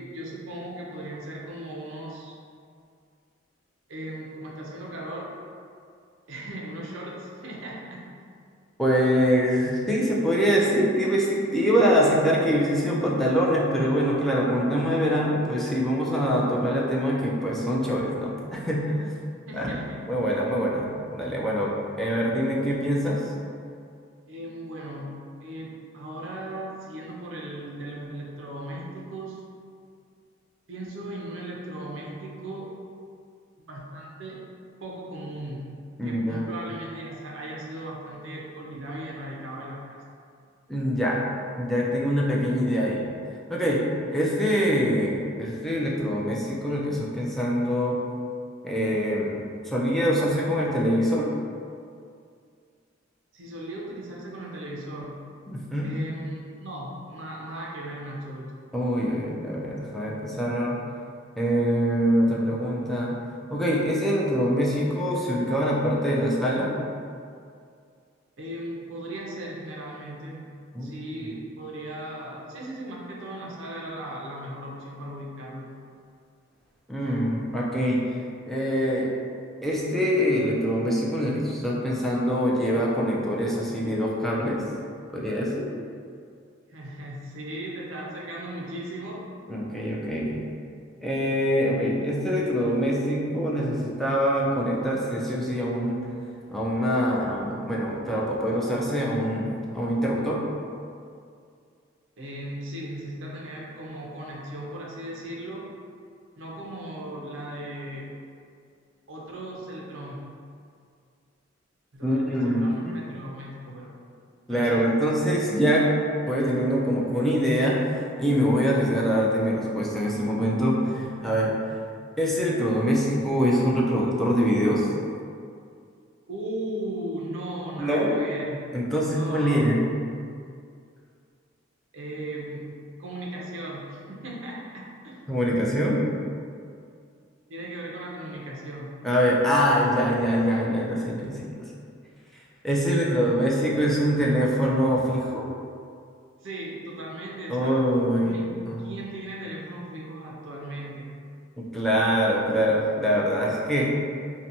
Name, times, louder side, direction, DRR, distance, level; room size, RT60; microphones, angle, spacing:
voice 1, 0.0-2.3 3.9-5.3 6.3-8.0 19.5-20.0 24.3-29.4 30.7-32.7 33.7-34.4 34.8-35.8 36.0-40.0 53.3-55.2 55.8-58.6 68.4-70.5 70.8-75.7 86.7-89.2 102.2-105.7 106.4-108.1 109.1-110.2 111.9-113.9 114.5-114.8 115.6-115.7 126.3-128.6 129.1-129.7 131.9-132.7 133.0-135.2 137.5-138.9 146.4-147.8 148.2-148.4 148.8-151.1, right 1 dB, 75° right, -3 dB, 0.6 m, -37 dB
voice 2, 8.8-19.1 19.5-19.8 20.1-21.7 22.0-23.3 36.0-36.5 40.7-41.2 41.6-43.1 43.5-43.8 44.1-48.0 48.6-51.3 55.5-55.9 58.7-60.8 61.4-63.1 63.5-66.7 70.7-70.9 71.2-71.3 76.9-78.0 78.5-79.1 79.6-84.6 85.1-85.7 89.5-90.4 91.0-96.0 96.5-100.4 112.0-113.0 114.5-115.9 116.2-121.6 122.2-124.9 127.8-128.2 128.7-129.9 135.3-136.0 139.0-141.7 142.6-145.5 147.5-148.9 151.6-154.0, equal, ahead, -5 dB, 0.3 m, -24 dB
2.7 x 2.2 x 2.6 m, 2.3 s
head